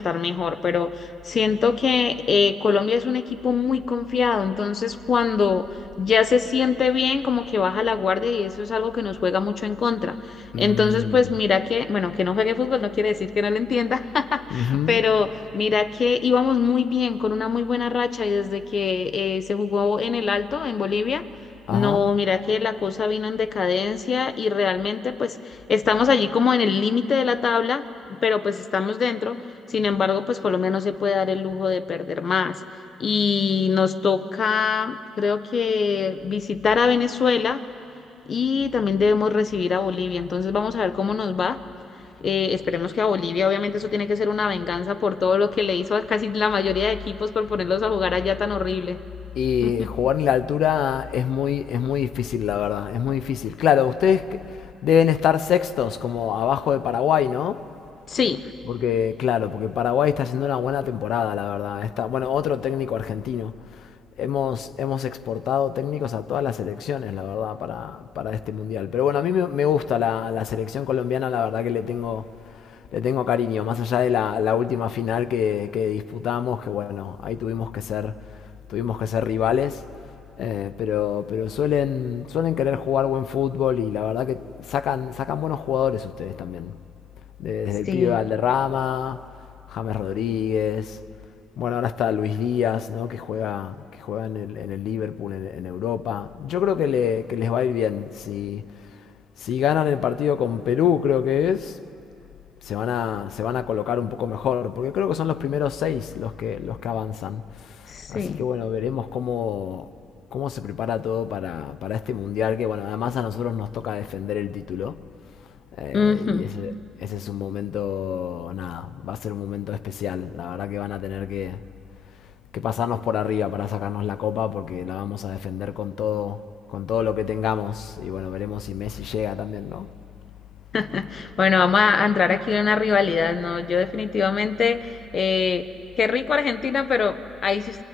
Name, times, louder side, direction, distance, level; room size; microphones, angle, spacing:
voice 1, 0.0-5.7 6.0-21.3 21.7-29.4 29.7-32.6 33.0-37.6 38.3-41.6 42.2-49.0 49.6-49.9 58.1-58.5 87.9-88.2 107.9-108.4 115.9-116.5 130.7-135.7 136.0-137.8, left 6 dB, 50° left, 1.1 m, -23 dB
voice 2, 10.5-11.2 14.5-15.0 21.7-22.1 49.3-57.7 58.7-63.9 64.2-78.1 78.7-79.8 80.4-86.8 87.4-89.2 89.7-91.0 91.6-98.7 99.4-101.8 102.6-109.9 110.3-115.1 115.8-116.7 117.0-121.6 122.5-126.4 126.7-129.9, left 9 dB, 75° left, 0.8 m, -25 dB
28.5 x 22.5 x 9.0 m
cardioid pair, 90°, 0 cm